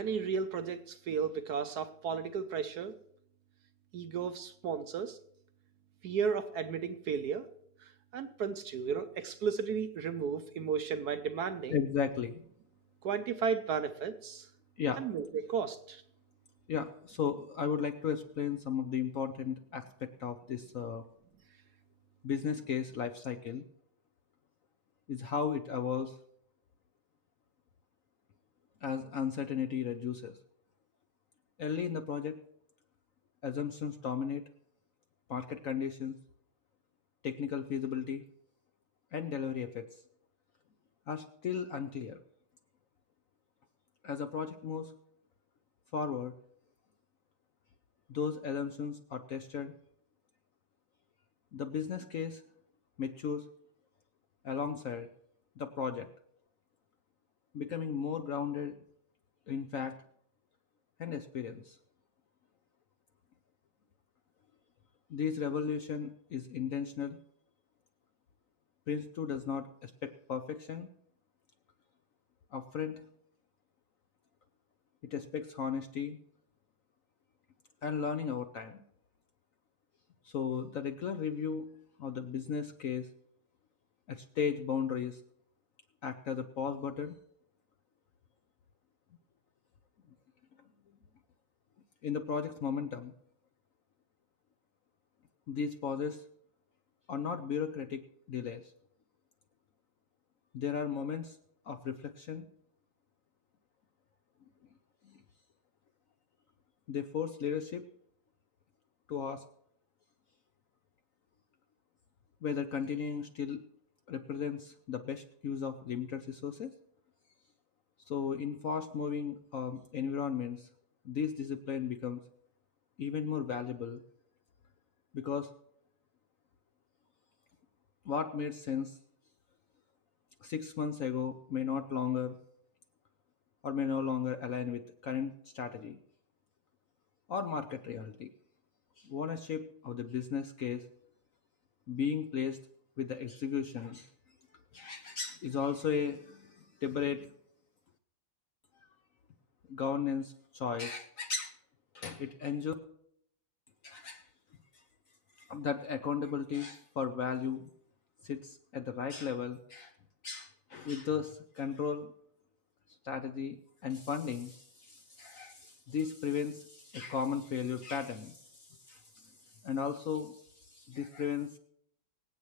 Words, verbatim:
Many real projects fail because of political pressure, ego of sponsors, fear of admitting failure, and Prince two, you know, explicitly remove emotion by demanding Exactly. quantified benefits Yeah. and measure cost. Yeah. So I would like to explain some of the important aspect of this uh, business case life cycle is how it evolves as uncertainty reduces. Early in the project, assumptions dominate, market conditions, technical feasibility, and delivery effects are still unclear. As the project moves forward, those assumptions are tested, the business case matures alongside the project, becoming more grounded in fact and experience. This revolution is intentional. Prince two does not expect perfection upfront, it expects honesty and learning over time. So, the regular review of the business case at stage boundaries act as a pause button in the project's momentum. These pauses are not bureaucratic delays, there are moments of reflection. They force leadership to ask whether continuing still represents the best use of limited resources. So, in fast moving um, environments, this discipline becomes even more valuable because what made sense six months ago may not longer or may no longer align with current strategy or market reality. Ownership of the business case being placed with the execution is also a deliberate governance choice. It ensures that accountability for value sits at the right level with those control, strategy, and funding. This prevents a common failure pattern and also this prevents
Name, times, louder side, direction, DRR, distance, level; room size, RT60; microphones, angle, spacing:
voice 1, 0.0-2.9 3.9-5.2 6.0-7.5 8.1-11.8 13.0-14.5 15.0-16.0, right 6 dB, 65° right, 10 dB, 1.1 m, -34 dB
voice 2, 11.7-12.4 14.8-15.0 16.7-21.0 22.2-23.6 25.1-26.2 28.8-30.4 31.6-32.4 33.4-34.4 35.3-36.2 37.2-38.2 39.1-39.9 41.1-42.2 44.0-44.9 45.9-46.3 48.1-49.7 51.5-52.4 53.0-53.4 54.4-55.1 55.6-56.1 57.5-58.8 59.5-60.0 61.0-61.8 65.1-67.2 68.9-70.9 72.5-73.0 75.0-76.2 77.8-78.8 80.2-81.7 82.0-83.1 84.1-85.2 86.0-87.2 92.0-93.1 95.5-96.2 97.1-98.0 98.3-98.7 100.5-101.4 101.7-102.4 105.0-105.2 106.9-107.8 109.1-109.4 112.4-113.6 114.1-116.7 118.1-120.7 121.0-122.2 123.0-124.0 125.1-125.5 128.1-129.0 130.4-132.3 133.6-136.0 137.3-138.3 139.0-140.8 141.9-142.6 143.0-144.1 144.7-147.3 149.7-151.5 151.9-152.7 153.8-154.2 155.4-157.7 158.2-159.9 160.2-162.1 163.0-163.6 163.8-169.3 169.6-171.6, left 7 dB, 60° left, 8 dB, 0.9 m, -35 dB
24.5 x 8.4 x 3.1 m, 0.68 s
omnidirectional pair, 2.0 m